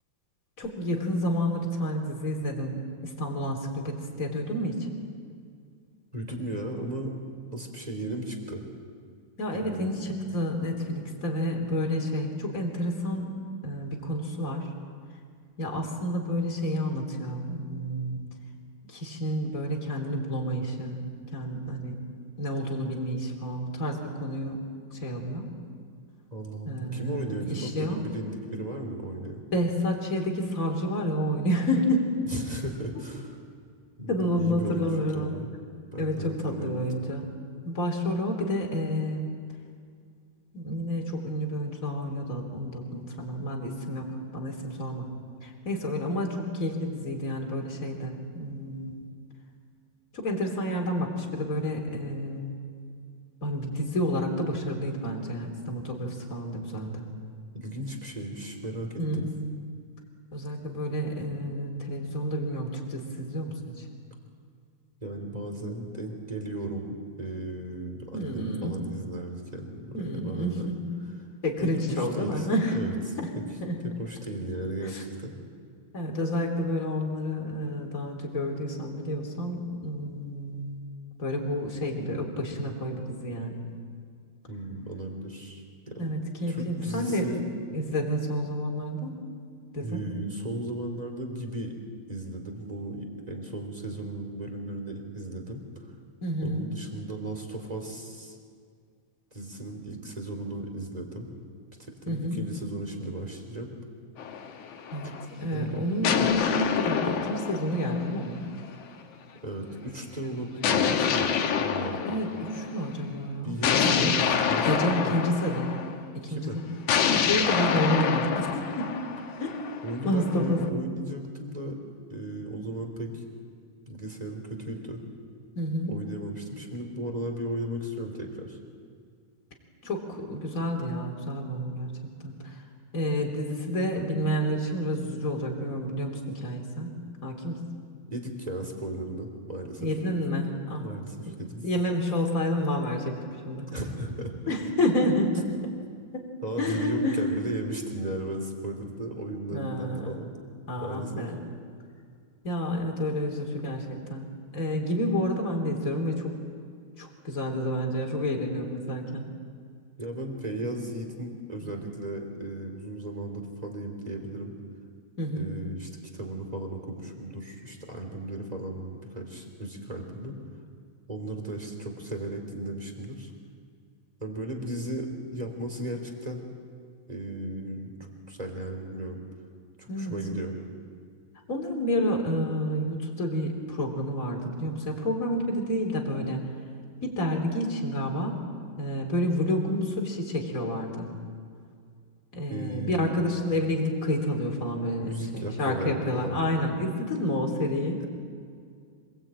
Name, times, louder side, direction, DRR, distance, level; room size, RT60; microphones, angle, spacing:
voice 1, 0.6-4.8 9.4-13.4 13.6-14.7 15.6-18.2 18.9-21.0 21.3-22.0 22.4-24.6 25.0-25.5 26.6-28.0 29.5-32.1 34.1-35.3 36.0-37.3 37.6-39.3 40.5-45.1 45.4-49.0 50.1-52.5 53.4-57.0 59.0-59.6 60.3-63.8 68.1-68.7 69.9-70.9 71.4-72.8 73.2-73.3 73.6-73.8 74.9-75.0 75.9-80.8 81.2-83.7 86.0-87.3 87.7-89.2 89.7-90.0 96.2-96.7 102.1-102.4 104.9-108.4 112.0-114.1 114.6-115.7 116.1-116.6 117.3-118.9 119.4-119.6 120.0-120.9 125.5-126.0 129.8-131.9 132.2-132.5 132.9-137.6 139.8-140.8 141.2-141.3 141.6-143.2 143.4-143.7 144.5-145.5 146.1-146.3 146.6-147.3 149.5-150.2 150.7-151.4 152.4-156.3 157.0-159.3 161.6-161.7 165.2-165.5 179.9-180.1 181.5-186.5 187.0-188.4 188.8-191.1 192.3-198.0, equal, 20° left, 1 dB, 3.0 m, -29 dB
voice 2, 6.1-7.1 7.5-8.6 9.5-9.9 26.3-29.4 32.3-33.4 34.0-35.5 35.9-36.9 57.5-59.3 65.0-70.7 71.6-72.5 72.7-73.4 73.8-75.3 84.5-86.1 86.5-87.4 89.8-91.8 92.1-95.9 96.4-98.4 99.3-101.3 101.8-103.7 105.5-105.8 109.4-111.3 111.6-112.0 113.4-115.1 116.3-116.6 119.8-121.8 122.1-123.2 123.9-125.0 125.9-128.6 138.1-139.9 140.7-141.6 143.7-144.3 146.4-150.3 150.8-151.4 160.0-164.5 165.4-170.4 171.1-173.3 174.2-176.4 177.1-177.9 178.3-179.2 179.8-180.5 192.5-193.2 195.0-196.4 198.0-198.1, right 1 dB, 10° right, 3 dB, 2.0 m, -36 dB
sound 1, 104.2-105.2 106.0-108.6 110.6-112.8 113.6-115.9 116.9-120.7, left 7 dB, 70° left, 1.9 m, -27 dB
26.5 x 19.0 x 8.9 m, 2.2 s
omnidirectional pair, 5.3 m